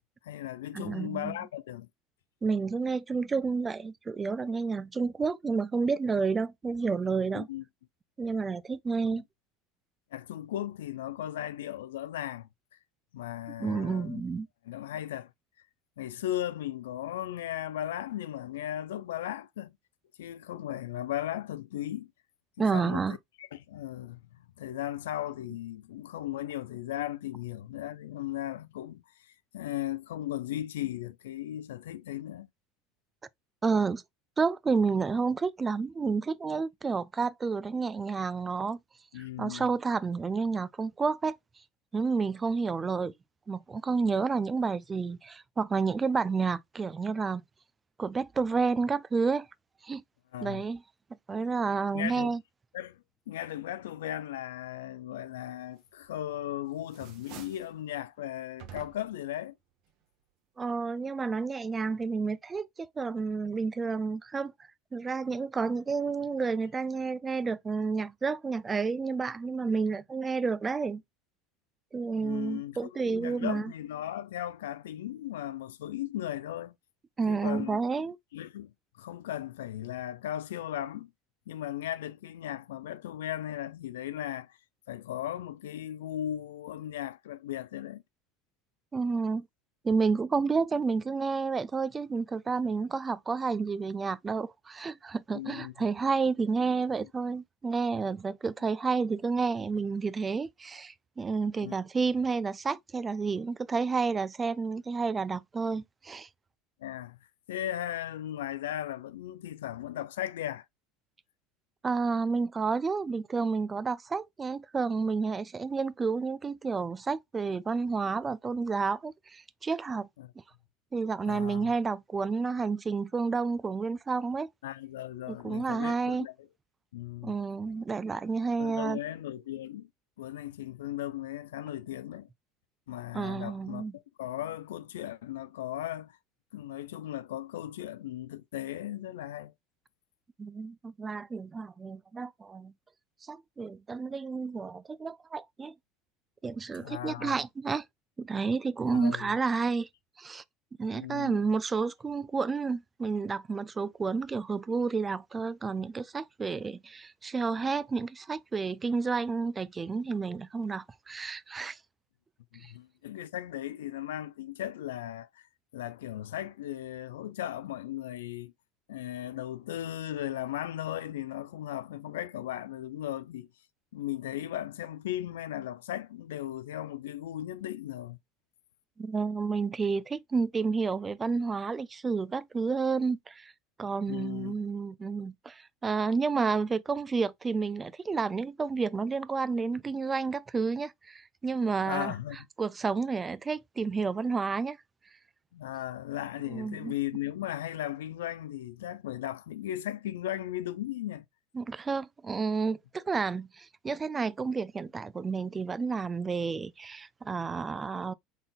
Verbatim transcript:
hay là cứ chung À, ballad là được? mình cứ nghe chung chung vậy, chủ yếu là nghe nhạc Trung Quốc nhưng mà không biết lời đâu, không hiểu lời đâu, Ừm, nhưng mà lại thích nghe. nhạc Trung Quốc thì nó có giai điệu rõ ràng mà Ừ, ừ. nó hay thật. Ngày xưa mình có nghe ballad nhưng mà nghe rock ballad cơ, chứ không phải là ballad thuần túy. Thì xong một À, thời, ờ, thời gian sau thì cũng không có nhiều thời gian tìm hiểu nữa, thì đâm ra là cũng ờ, không còn duy trì được cái sở thích đấy nữa. ờ, rock thì mình lại không thích lắm, mình thích những kiểu ca từ nó nhẹ nhàng, nó nó Ừm, sâu thẳm giống như nhạc Trung Quốc ấy. Nhưng mà mình không hiểu lời mà cũng không nhớ là những bài gì, hoặc là những cái bản nhạc kiểu như là của Beethoven các thứ ấy. à, Đấy, với là nghe nghe. được nghe được Beethoven là gọi là khơ- gu thẩm mỹ âm nhạc là cao cấp rồi đấy. Ờ, nhưng mà nó nhẹ nhàng thì mình mới thích, chứ còn bình thường không. Thực ra những có những cái người người ta nghe nghe được nhạc rock nhạc ấy như bạn, nhưng mà mình lại không nghe được đấy, thì Ừm, cũng tùy nhạc gu mà. rock thì nó theo cá tính và một số ít người thôi, Ừ, chứ còn đấy. không cần phải là cao siêu lắm. Nhưng mà nghe được cái nhạc mà Beethoven hay là gì đấy là phải có một cái gu âm nhạc đặc biệt rồi đấy. Ừ. Thì mình cũng không biết cho mình cứ nghe vậy thôi, chứ thực ra mình cũng có học có hành gì về nhạc đâu. Ừm, Thấy hay thì nghe vậy thôi, nghe là cứ thấy hay thì cứ nghe, mình thì thế. Ừ, kể ừm. cả phim hay là sách hay là gì cũng cứ thấy hay là xem, thấy hay là đọc thôi. À, thế à, ngoài ra là vẫn thi thoảng vẫn đọc sách đi à? À, mình có chứ, bình thường mình có đọc sách nhé, thường mình hãy sẽ nghiên cứu những cái kiểu sách về văn hóa và tôn giáo, triết học. Thì dạo này mình À, hay đọc cuốn Hành trình phương Đông của Nguyên Phong ấy, à, rồi thì rồi cũng mình là có biết cuốn hay. đấy. Ừ, Ừm, đại loại như hay. Phương Đông đấy nổi tiếng, cuốn hành trình phương Đông đấy khá nổi tiếng đấy, mà đọc nó uh, cũng có cốt truyện, nó có, nói chung là có câu chuyện thực tế rất là hay. hoặc là thỉnh thoảng mình có đọc ờ, sách về tâm linh của Thích Nhất Hạnh nhé, thiện sử Thích Nhất À, Hạnh đấy. Đấy thì cũng khá rồi. là hay. Nghĩa là Ừ, một số cu- cuốn mình đọc, một số cuốn kiểu hợp gu thì đọc thôi, còn những cái sách về self-help, những cái sách về kinh doanh tài chính thì mình lại không đọc. những cái sách đấy thì nó mang tính chất là là kiểu sách ờ, hỗ trợ mọi người ờ, đầu tư rồi làm ăn thôi, thì nó không hợp với phong cách của bạn là đúng rồi. Thì mình thấy bạn xem phim hay là đọc sách cũng đều theo một cái gu nhất định rồi. Ờ, mình thì thích tìm hiểu về văn hóa lịch sử các thứ hơn, còn Ừ. à, nhưng mà về công việc thì mình lại thích làm những cái công việc nó liên quan đến kinh doanh các thứ nhá, nhưng mà À, cuộc sống thì lại thích tìm hiểu văn hóa nhá. à, lạ nhỉ. Thế Ừ. vì nếu mà hay làm kinh doanh thì chắc phải đọc những cái sách kinh doanh mới đúng nhỉ. Không, ừm, tức là như thế này, công việc hiện tại của mình thì vẫn làm về à,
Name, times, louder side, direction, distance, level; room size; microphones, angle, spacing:
voice 1, 0.2-1.9 7.3-7.6 9.1-9.2 10.1-12.5 13.1-14.2 14.7-15.3 16.0-19.7 20.2-22.1 22.6-32.5 39.1-39.7 50.3-50.6 51.9-52.4 52.7-59.6 72.2-76.7 77.3-77.8 78.3-78.7 79.0-81.1 81.5-84.6 84.9-88.0 95.3-95.7 97.0-97.1 101.6-101.7 106.8-107.2 107.5-110.6 120.2-120.3 121.3-121.7 124.6-126.3 126.9-127.4 128.6-129.9 130.2-132.3 132.9-136.2 136.5-139.5 146.7-147.4 148.9-149.3 150.9-151.4 162.5-165.5 165.7-168.5 168.9-173.5 173.9-178.2 184.1-184.6 191.8-192.4 195.5-201.2, left 12 dB, 85° left, 0.3 m, -37 dB
voice 2, 0.7-1.4 2.4-7.5 8.2-9.2 13.6-14.5 22.6-23.2 33.6-34.0 34.4-38.8 39.1-41.4 41.9-43.1 43.5-47.4 48.0-49.5 49.8-50.0 50.4-50.8 51.3-52.4 60.6-64.5 64.9-71.0 71.9-73.7 77.2-78.2 88.9-89.5 89.8-106.3 111.8-120.1 120.9-124.5 125.3-126.3 127.2-129.0 133.1-133.9 140.4-142.7 143.2-145.7 146.4-147.8 148.2-149.9 150.2-150.4 150.8-161.8 162.6-162.7 179.0-183.5 183.8-192.1 192.6-194.8 196.5-196.9 201.5-208.1, right 4 dB, 25° right, 0.4 m, -30 dB
sound 1, 56.0-56.5 56.8-57.8 58.6-59.3, right 9 dB, 60° right, 0.9 m, -48 dB
4.0 x 3.8 x 2.3 m
hypercardioid pair, 85°, 0 cm